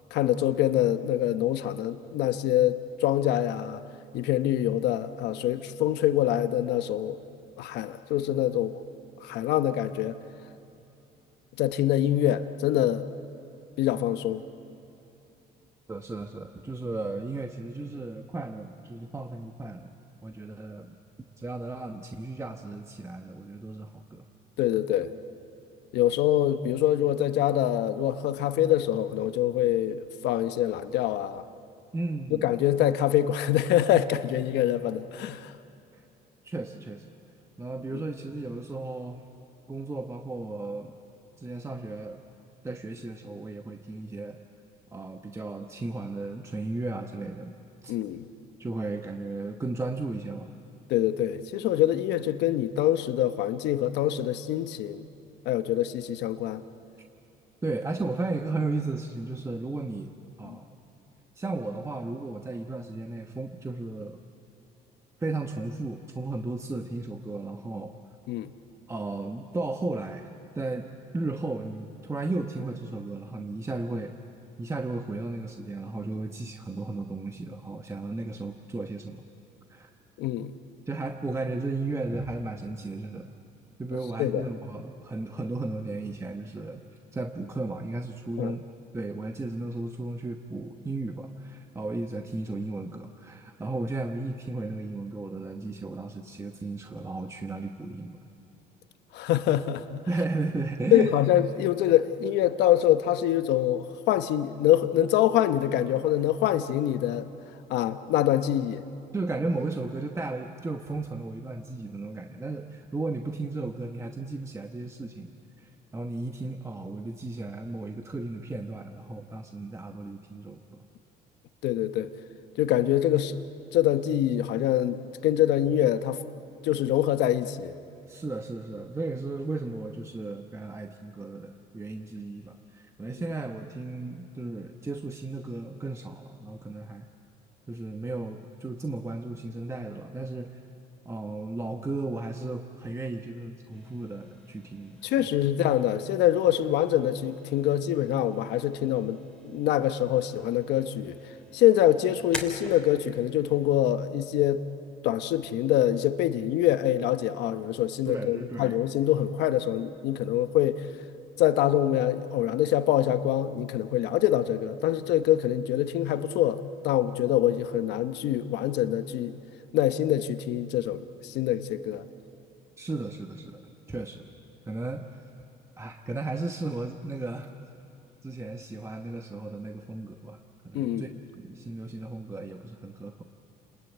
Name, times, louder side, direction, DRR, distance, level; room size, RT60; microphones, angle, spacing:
voice 1, 0.1-3.8 4.1-7.2 7.6-8.8 9.2-10.2 11.6-13.1 13.8-14.4 24.6-25.1 25.9-31.4 32.4-35.5 37.9-38.0 47.9-48.3 50.9-55.1 55.4-56.6 60.5-60.6 68.3-68.5 80.2-80.5 84.2-84.4 88.4-88.5 99.1-100.0 100.9-107.3 107.7-108.8 121.6-122.1 122.6-123.4 123.7-126.2 126.6-127.8 145.0-149.2 149.4-151.2 151.5-154.6 155.0-160.8 161.4-169.4 169.7-172.1 180.7-181.0, left 12 dB, 85° left, 11 dB, 1.0 m, -25 dB
voice 2, 15.9-19.9 20.2-21.0 21.4-24.2 31.9-32.5 35.9-36.0 36.4-37.1 37.6-39.2 39.7-40.9 41.4-42.2 42.6-44.4 44.9-47.5 47.8-47.9 48.6-50.5 57.6-60.1 60.4-60.7 61.3-64.2 65.2-67.9 68.9-70.9 71.1-74.1 74.6-79.2 79.7-79.9 80.9-83.3 83.8-86.8 87.1-88.6 88.9-98.2 100.1-101.2 109.1-120.8 128.1-137.1 137.7-140.6 141.0-145.3 158.1-158.8 172.8-173.6 173.9-174.3 174.6-175.2 175.8-177.5 178.2-183.2, right 2 dB, 15° right, 4 dB, 1.1 m, -35 dB
sound 1, 143.7-155.3, left 1 dB, 5° left, 2.9 m, -48 dB
29.5 x 20.5 x 9.3 m, 2.7 s
cardioid pair, 110°, 17 cm